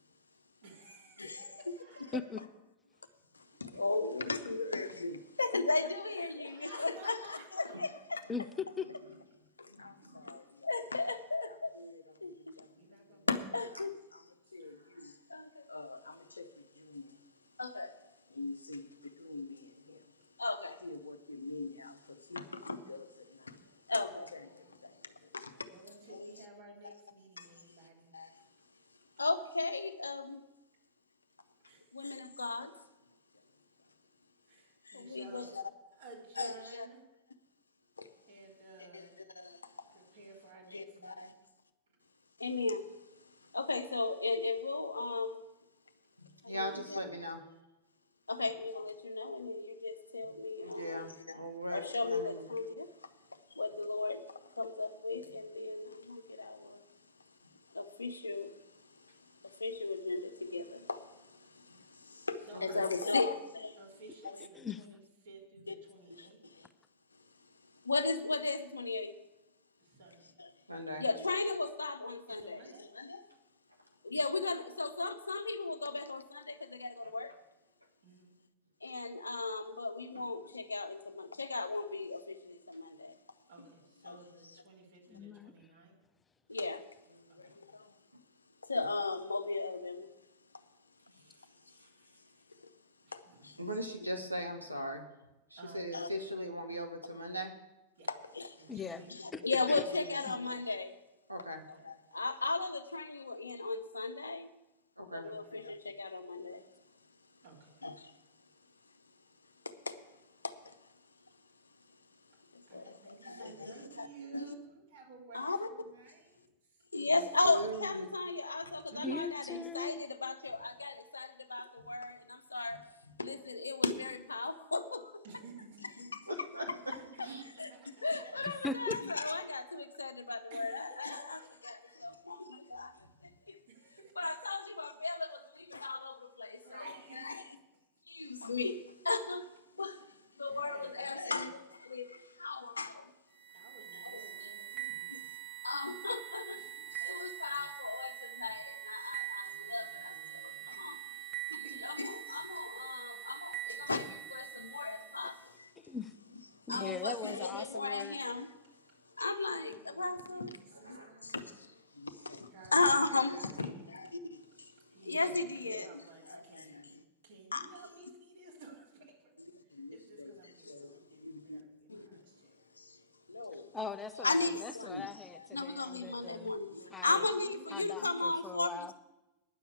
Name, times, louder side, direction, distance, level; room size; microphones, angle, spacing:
voice 1, 0.6-2.3 6.0-7.8 10.2-10.3 12.7-13.4 14.4-14.6 24.3-24.8 25.6-28.1 31.6-32.0 34.5-35.6 35.9-37.0 38.3-39.2 39.9-41.3 48.4-48.6 62.5-63.4 63.8-66.4 69.8-70.3 72.3-72.9 78.0-78.3 83.5-86.0 87.4-87.5 93.0-93.5 95.6-96.0 98.0-98.1 98.6-100.3 101.5-101.9 105.2-105.6 107.4-107.8 112.7-116.8 118.9-119.1 125.2-126.1 126.8-128.0 130.5-131.8 133.7-134.4 136.6-137.4 140.1-140.2 140.4-141.1 143.5-145.1 146.5-147.2 149.2-150.9 151.6-151.8 156.7-157.1 159.5-161.5 162.2-163.8 164.4-169.3 169.7-172.5 177.1-177.8, right 3 dB, 65° right, 3.4 m, -55 dB
voice 2, 3.6-8.2 9.6-12.7 13.3-14.2 14.5-16.5 16.8-17.0 17.6-17.9 18.3-20.0 20.4-23.6 23.9-25.7 26.2-26.3 27.4-27.5 28.1-28.3 29.2-30.4 31.9-32.7 34.9-35.6 36.4-36.9 38.0-38.1 38.9-39.0 39.4-39.7 40.7-41.3 42.4-42.8 43.5-45.4 46.4-47.0 48.3-51.1 51.7-52.9 53.6-54.2 54.6-56.8 57.7-58.6 59.4-63.8 65.7-65.8 66.2-66.3 66.5-66.7 67.8-69.1 71.0-72.6 73.0-73.2 74.0-77.3 78.8-83.1 84.0-84.2 86.5-86.8 87.1-87.9 88.7-90.1 93.1-93.6 95.9-96.1 98.1-98.5 99.1-100.9 101.7-104.5 105.1-106.6 107.8-108.1 109.9-110.0 110.4-110.5 112.5-114.1 114.3-114.4 115.3-115.7 116.9-122.8 123.2-125.2 126.0-126.3 127.6-127.7 128.0-131.4 131.6-132.9 133.5-133.6 134.2-137.4 138.1-139.4 139.8-140.0 140.4-143.1 143.9-144.9 145.6-146.7 146.9-151.0 151.5-155.7 156.7-158.5 159.2-160.5 161.2-163.7 163.9-164.7 165.1-165.9 166.3-166.9 167.5-167.6 169.7-170.3 170.7-171.6 171.9-172.2 172.8-173.0 173.3-173.7 174.2-175.1 175.5-178.9, left 3 dB, 80° left, 0.7 m, -36 dB
voice 3, 8.3-8.9 64.6-64.8 85.1-85.5 98.7-99.0 99.3-99.4 99.7-99.8 100.3-100.4 119.0-120.0 128.4-129.0 155.8-156.1 156.7-158.2 173.7-176.5 176.9-177.2 177.7-178.9, left 4 dB, 15° left, 0.5 m, -40 dB
voice 4, 9.7-10.2 46.2-47.4 50.6-51.8 52.1-52.4 61.7-61.8 62.7-62.8 70.7-71.0 80.1-80.2 93.6-95.1 95.5-97.5 101.3-101.6 105.0-105.2 117.0-117.1 117.4-118.1 126.3-126.9 127.3-127.4 160.8-161.1, equal, 85° right, 0.8 m, -39 dB
sound 1, 143.4-155.5, right 13 dB, 30° right, 1.2 m, -44 dB
9.9 x 6.9 x 8.4 m
figure-of-eight pair, 90°, 0 cm